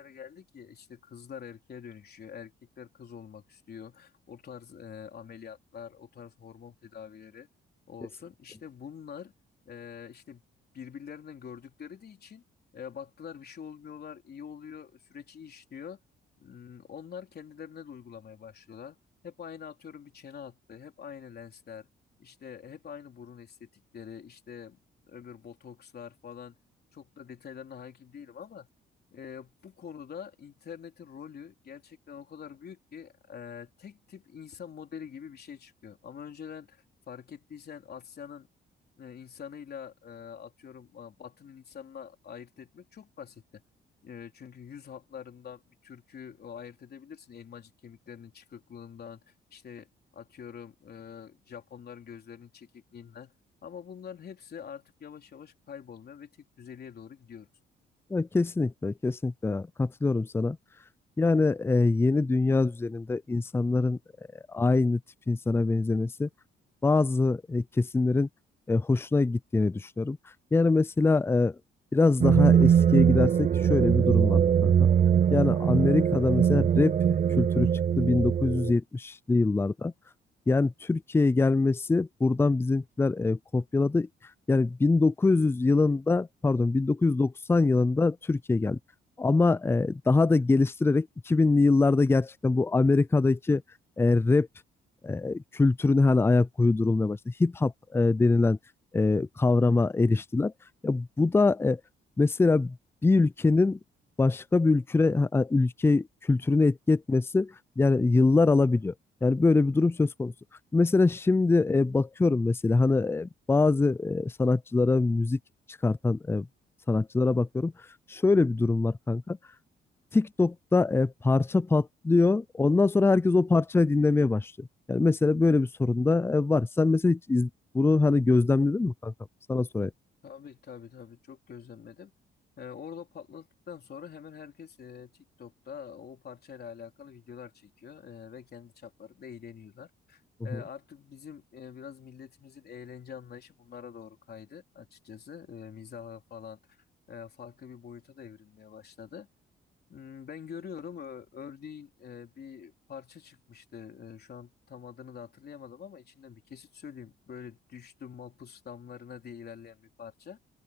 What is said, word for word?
geldi ki işte kızlar erkeğe dönüşüyor, erkekler kız olmak istiyor. O tarz e, ameliyatlar, o tarz hormon tedavileri olsun. İşte bunlar e, işte birbirlerinden gördükleri de için e, baktılar bir şey olmuyorlar, iyi oluyor, süreç iyi işliyor. Hmm, Onlar kendilerine de uygulamaya başlıyorlar. Hep aynı atıyorum bir çene hattı, hep aynı lensler, işte hep aynı burun estetikleri, işte öbür botokslar falan. Çok da detaylarına hakim değilim ama e, bu konuda internetin rolü gerçekten o kadar büyük ki e, tek tip insan modeli gibi bir şey çıkıyor. Ama önceden fark ettiysen Asya'nın e, insanıyla e, atıyorum e, Batı'nın insanına ayırt etmek çok basitti. E, çünkü yüz hatlarından bir türkü e, ayırt edebilirsin. Elmacık kemiklerinin çıkıklığından, işte atıyorum e, Japonların gözlerinin çekikliğinden. Ama bunların hepsi artık yavaş yavaş kaybolmaya ve tek düzeliğe doğru gidiyoruz. Ya kesinlikle, kesinlikle katılıyorum sana. Yani e, yeni dünya düzeninde insanların e, aynı tip insana benzemesi bazı e, kesimlerin e, hoşuna gittiğini düşünüyorum. Yani mesela e, biraz daha eskiye gidersek şöyle bir durum var kanka. Yani Amerika'da mesela rap kültürü çıktı bin dokuz yüz yetmişli yıllarda. Yani Türkiye'ye gelmesi buradan bizimkiler e, kopyaladı. Yani bin dokuz yüz yılında pardon bin dokuz yüz doksan yılında Türkiye geldi. Ama e, daha da geliştirerek iki binli yıllarda gerçekten bu Amerika'daki e, rap e, kültürüne hani ayak uydurulmaya başladı. Hip hop e, denilen e, kavrama eriştiler. Ya bu da e, mesela bir ülkenin başka bir ülkeye, ha, ülke kültürüne etki etmesi yani yıllar alabiliyor. Yani böyle bir durum söz konusu. Mesela şimdi e, bakıyorum mesela hani e, bazı e, sanatçılara müzik çıkartan e, sanatçılara bakıyorum. Şöyle bir durum var kanka. TikTok'ta e, parça patlıyor. Ondan sonra herkes o parçayı dinlemeye başlıyor. Yani mesela böyle bir sorun da e, var. Sen mesela hiç iz- bunu hani gözlemledin mi kanka? Sana sorayım. Tabii tabii tabii çok gözlemledim. Ee, orada patladıktan sonra hemen herkes e, TikTok'ta o parçayla alakalı videolar çekiyor e, ve kendi çaplarında eğleniyorlar. Hı E, hı. artık bizim e, biraz milletimizin eğlence anlayışı bunlara doğru kaydı açıkçası. E, mizahı falan e, farklı bir boyuta da evrilmeye başladı. Hmm, Ben görüyorum ö- örneğin e, bir parça çıkmıştı. E, Şu an tam adını da hatırlayamadım ama içinden bir kesit söyleyeyim. Böyle düştüm mapus damlarına diye ilerleyen bir parça.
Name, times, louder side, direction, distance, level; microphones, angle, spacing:
voice 1, 0.0-7.5 7.9-9.3 9.7-10.4 10.7-12.4 12.7-16.0 16.4-19.0 19.2-21.9 22.2-24.8 25.1-26.6 26.9-28.7 29.1-38.5 39.0-43.6 44.0-49.9 50.1-53.3 53.6-57.5 130.2-132.1 132.6-146.8 147.1-149.3 149.9-160.4, left 7 dB, 55° left, 3.7 m, -45 dB
voice 2, 58.1-60.6 61.2-64.0 64.5-65.0 65.3-66.3 66.8-68.3 68.7-70.2 70.5-71.6 71.9-74.9 75.3-77.7 78.0-79.9 80.5-84.1 84.5-88.8 89.2-93.6 94.0-94.5 95.0-98.6 98.9-100.5 100.8-101.8 102.2-102.8 103.0-103.8 104.2-108.9 109.2-110.3 110.7-115.4 115.8-116.5 116.9-117.7 118.1-119.4 120.1-127.5 127.7-129.1 129.5-129.9, left 3 dB, 10° left, 0.4 m, -24 dB
sound 1, 72.2-78.7, right 8 dB, 40° right, 0.6 m, -22 dB
cardioid pair, 90°, 20 cm